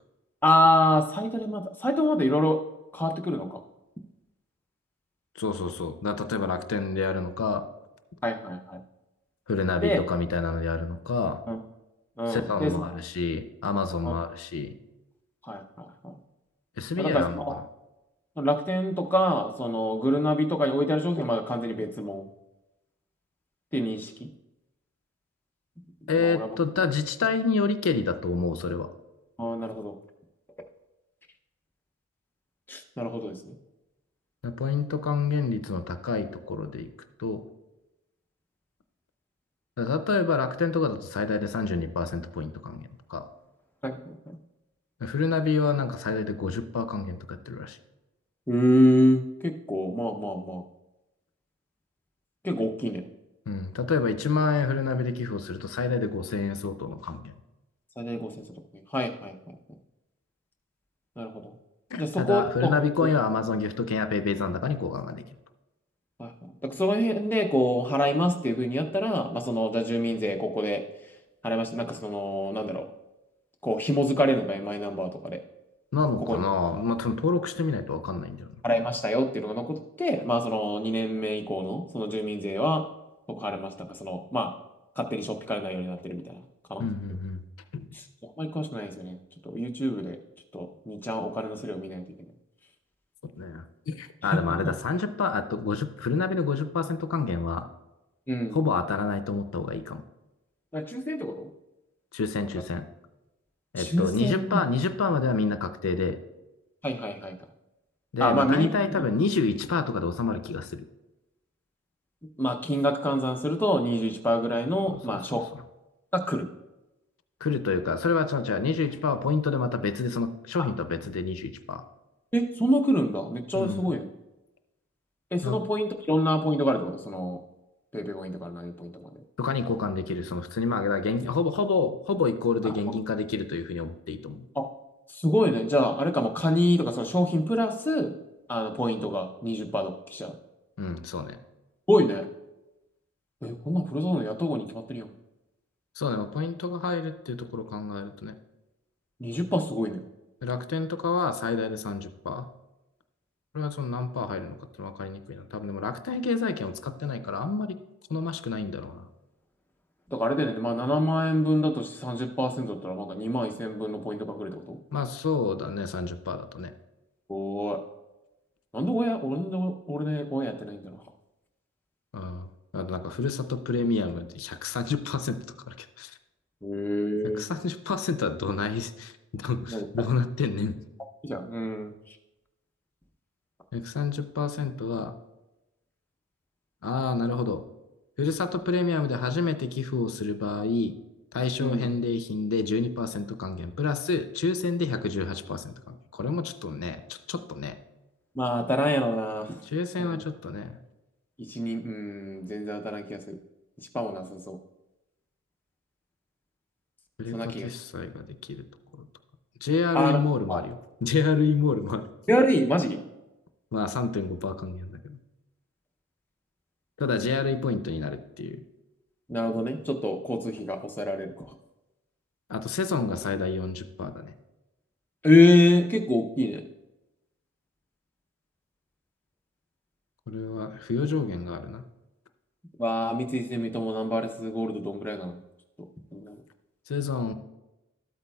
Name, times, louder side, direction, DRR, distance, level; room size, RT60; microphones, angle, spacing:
voice 1, 0.4-2.6 2.9-3.6 8.2-8.8 9.8-10.0 11.5-11.6 12.2-12.9 14.0-14.1 15.4-16.2 17.0-17.6 18.4-22.2 23.7-24.3 26.2-26.6 29.4-29.9 32.7-33.6 43.8-44.4 48.5-50.6 52.4-53.0 58.0-58.4 58.9-59.4 61.2-61.5 62.0-62.7 63.0-63.1 66.2-70.8 71.4-72.8 73.6-75.4 76.3-76.4 78.6-82.8 83.3-84.5 85.0-86.4 86.7-86.9 87.9-89.2 89.4-90.2 90.5-92.0 94.2-94.7 98.3-98.6 100.7-101.5 103.8-104.6 106.8-107.4 108.2-108.7 112.4-115.4 116.1-116.5 120.6-120.7 122.3-124.0 125.3-127.4 127.9-129.1 132.6-133.0 134.6-134.7 135.1-138.1 138.5-140.3 141.9-142.2 143.4-145.1 149.2-150.0 160.1-164.8 167.3-167.8 168.7-171.0 176.6-177.4 179.7-179.8 181.2-181.9 191.6-191.9 198.4-199.6 200.0-200.2 201.4-203.4 203.8-204.6 207.3-207.7 209.9-210.2 210.5-210.6 212.3-213.0 219.3-221.5 225.2-226.6 232.8-235.4 236.1-236.4, left 1 dB, 10° left, 4 dB, 0.5 m, -26 dB
voice 2, 5.4-7.7 9.5-11.4 12.3-14.8 16.8-17.4 26.1-28.9 34.4-36.9 37.2-37.4 39.8-43.2 45.0-47.8 53.5-57.3 61.9-65.2 75.9-78.6 86.8-87.4 87.7-87.9 93.2-97.7 98.5-100.0 102.1-102.9 103.7-106.2 108.1-110.9 114.9-115.2 117.4-121.8 123.5-124.0 125.4-125.6 129.4-134.5 140.8-141.4 146.0-148.4 150.4-152.5 153.5-157.7 158.1-159.1 164.9-166.7 172.1-176.1 177.3-180.8 183.7-185.1 186.8-187.6 188.2-191.0 191.3-197.8 199.7-200.8 207.2-208.7 208.9-209.1 209.6-212.1 213.7-215.2 217.0-218.6 222.5-224.3 230.3-231.8 236.9-237.3, left 4 dB, 75° left, 10 dB, 0.5 m, -28 dB
12.5 x 8.2 x 2.3 m, 0.97 s
head